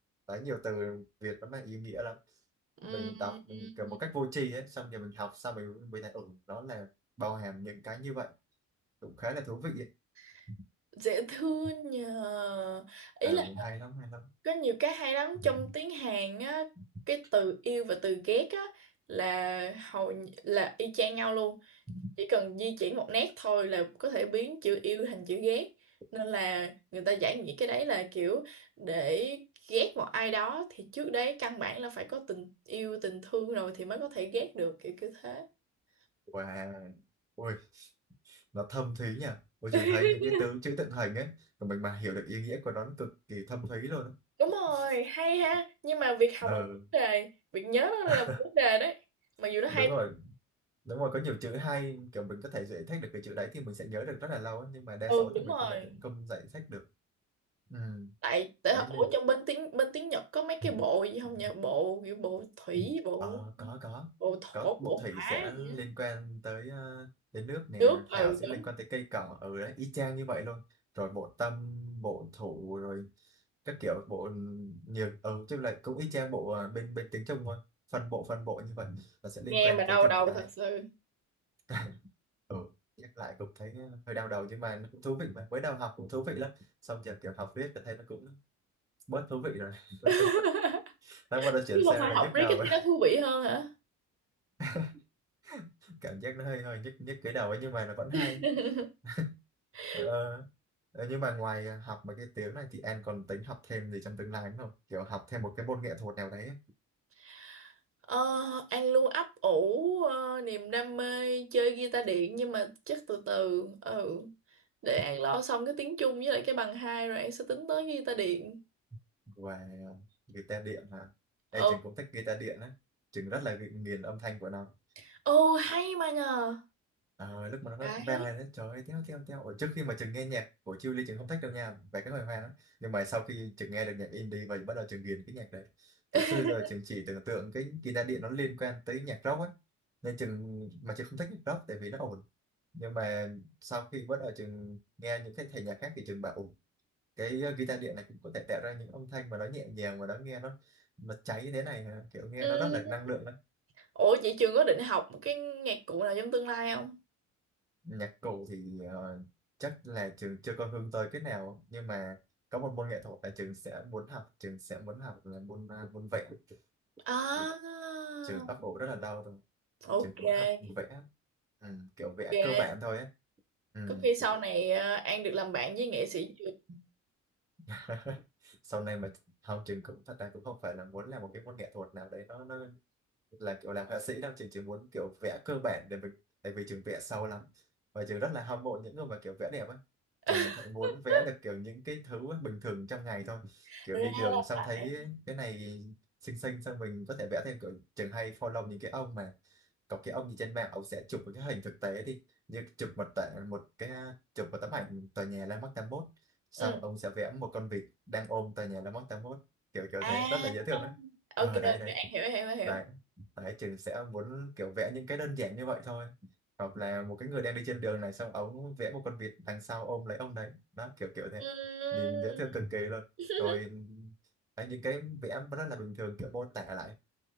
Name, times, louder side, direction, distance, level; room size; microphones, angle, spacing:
voice 1, 0.3-2.2 2.8-6.9 7.2-8.3 9.0-9.9 10.5-10.6 13.2-14.3 16.8-16.9 21.9-22.0 36.3-37.0 37.4-37.9 38.3-44.2 46.4-46.8 48.1-48.4 49.7-50.2 50.9-56.8 57.7-58.1 58.7-59.0 60.6-60.8 62.7-62.9 63.2-64.1 64.5-70.6 70.9-73.1 73.7-77.6 77.9-80.4 81.7-82.0 82.5-82.7 83.0-86.5 86.8-88.4 89.1-90.1 91.1-92.8 94.6-95.0 95.4-98.4 99.0-99.4 99.9-100.5 100.9-106.6 119.4-120.0 120.3-121.1 121.5-122.7 123.1-124.7 127.2-139.6 140.0-142.2 142.7-146.5 147.2-153.4 157.8-159.3 159.6-162.2 162.5-166.4 167.3-167.5 168.2-169.4 170.0-171.1 171.6-173.1 173.7-174.1 177.7-179.1 179.4-182.7 183.4-187.5 187.9-189.8 190.3-195.9 196.2-199.3 199.9-202.2 202.5-206.1 206.5-209.4 209.7-211.0 211.4-211.9 212.6-216.1 216.6-221.5 221.9-223.0 223.4-224.1 224.6-226.9, right 2 dB, 10° right, 0.5 m, -38 dB
voice 2, 2.8-4.0 11.0-13.7 14.4-16.7 17.1-18.7 19.1-21.6 22.3-25.7 26.1-29.4 29.7-35.4 39.7-40.5 44.4-46.6 46.9-48.3 48.6-48.9 49.4-49.9 55.1-56.0 58.2-63.7 64.2-65.8 67.8-68.6 79.5-80.9 90.1-90.8 91.4-93.7 98.1-98.9 99.8-100.1 107.2-107.7 108.1-114.3 114.8-118.6 121.5-121.8 125.1-126.6 127.8-128.2 136.1-136.5 152.4-152.8 154.0-157.0 167.1-168.5 169.8-170.7 172.3-172.6 173.9-176.8 190.3-191.2 193.7-194.9 206.6-206.8 210.0-210.9 211.4-212.8 221.4-222.5 223.3-223.6, right 6 dB, 45° right, 0.7 m, -31 dB
3.0 x 2.1 x 3.6 m
cardioid pair, 90°, 30 cm